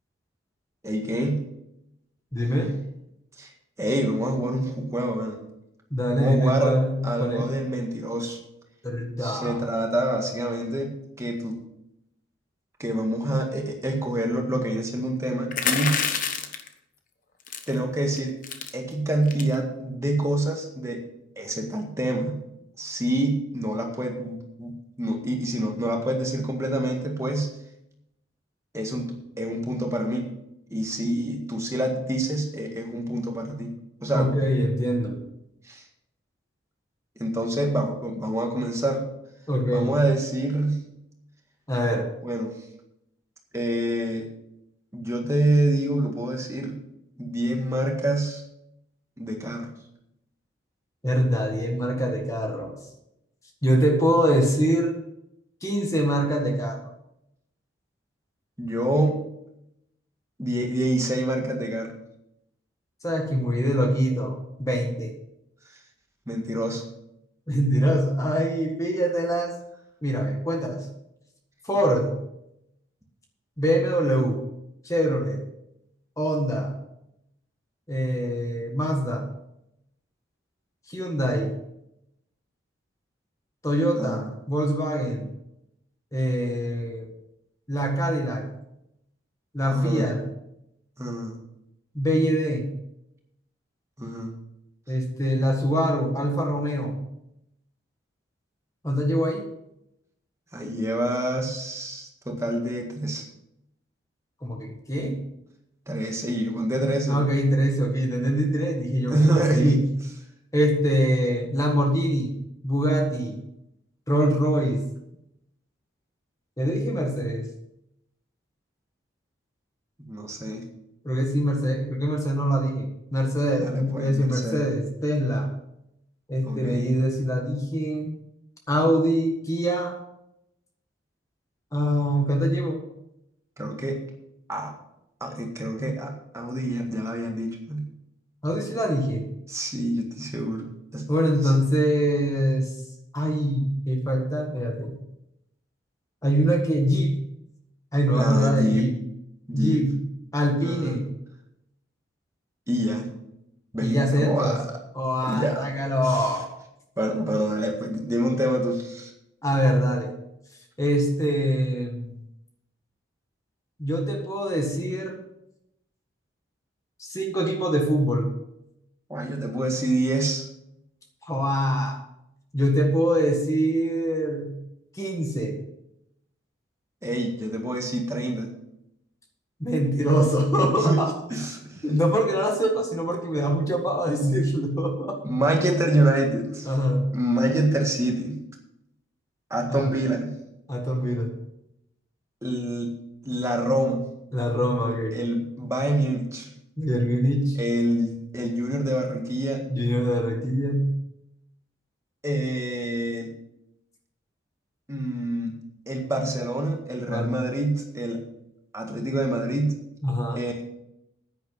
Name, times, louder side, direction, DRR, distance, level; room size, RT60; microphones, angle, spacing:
voice 1, 0.8-1.5 3.4-3.5 3.8-5.4 6.2-6.8 7.0-8.4 9.2-11.6 12.8-16.0 17.7-18.4 18.7-21.0 21.4-22.4 22.8-27.5 28.7-30.3 30.7-33.7 34.0-34.3 35.7-35.8 37.2-39.0 39.7-40.9 42.2-42.5 43.5-44.3 44.9-46.8 47.2-48.4 49.2-49.7 58.6-59.2 60.4-61.9 66.3-66.8 84.0-84.3 89.7-90.0 91.0-91.4 94.0-94.3 100.5-103.3 105.9-107.2 109.1-109.8 120.1-120.7 123.6-124.7 126.5-126.9 133.6-134.0 134.5-134.7 135.2-137.9 139.5-141.1 141.4-141.5 148.1-148.9 149.5-149.8 150.6-151.0 152.7-153.1 153.7-154.6 155.2-155.6 156.0-156.3 157.0-159.1 169.1-170.5 177.0-178.5 180.8-181.0 181.3-181.8 185.2-186.7 187.1-188.4 189.5-190.4 192.4-192.9 193.2-194.0 194.8-196.5 197.6-199.7 202.2-203.3 204.9-205.5 205.9-208.2 208.7-209.8 210.4-210.6, right 1 dB, 15° right, 2 dB, 1.8 m, -26 dB
voice 2, 2.3-2.7 5.9-7.5 8.8-9.6 34.1-35.2 39.5-39.9 41.7-42.1 51.0-52.7 53.6-54.9 55.6-56.8 63.0-65.1 67.5-69.5 70.0-70.9 71.6-72.1 73.6-74.4 74.8-75.4 76.2-76.7 77.9-79.2 80.9-81.5 83.6-85.3 86.1-87.1 87.7-88.5 89.5-90.3 91.9-92.7 94.9-96.9 98.8-99.5 104.4-105.2 107.1-109.9 110.5-112.3 112.6-113.4 114.1-114.8 116.6-117.5 121.0-125.5 126.3-128.1 128.7-130.0 131.7-132.8 138.4-139.3 141.1-142.7 143.1-144.9 146.2-147.2 147.9-149.0 149.5-150.0 150.3-151.0 153.8-154.6 154.9-156.5 159.4-160.1 160.8-162.1 163.8-165.2 167.0-168.3 171.2-172.0 172.5-174.5 174.9-175.5 179.6-181.1 181.8-185.2 186.6-187.1 189.7-189.9 190.7-191.3 194.3-195.2 196.8-197.6 199.7-200.9 207.1-207.3 210.0-210.4, equal, 15° left, 2 dB, 1.7 m, -24 dB
sound 1, 15.5-16.7 17.5-17.8 18.1-18.2 18.4-18.7 19.3-19.5, left 6 dB, 45° left, 1.1 m, -27 dB
10.0 x 9.8 x 5.6 m, 0.81 s
head